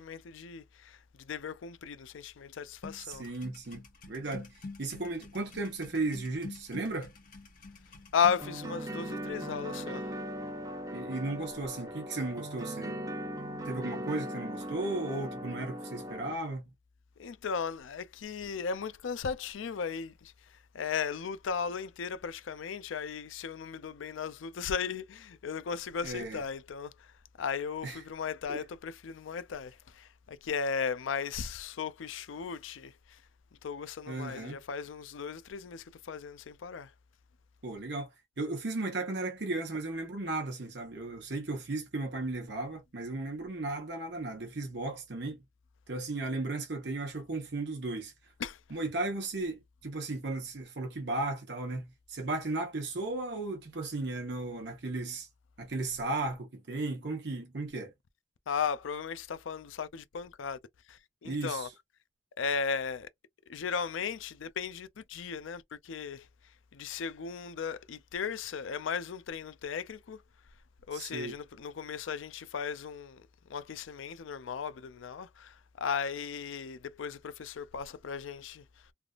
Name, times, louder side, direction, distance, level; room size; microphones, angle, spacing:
voice 1, 0.0-3.3 8.1-10.1 17.2-20.3 20.7-27.1 27.4-33.2 33.6-36.9 48.4-48.6 58.5-60.6 60.9-61.7 62.4-63.1 63.5-66.3 66.7-70.2 70.9-78.6, left 6 dB, 85° left, 0.4 m, -36 dB
sound 1, 2.8-8.5, left 3 dB, 45° left, 1.2 m, -47 dB
voice 2, 3.0-7.1 10.9-13.0 13.6-16.7 26.0-26.4 27.8-28.0 28.5-28.6 34.1-34.6 37.6-45.4 45.9-48.1 48.7-55.3 55.6-57.9 61.2-61.7 70.9-71.4, right 2 dB, 60° right, 0.9 m, -35 dB
sound 2, 8.4-16.3, equal, 20° right, 0.5 m, -39 dB
3.3 x 2.4 x 2.4 m
head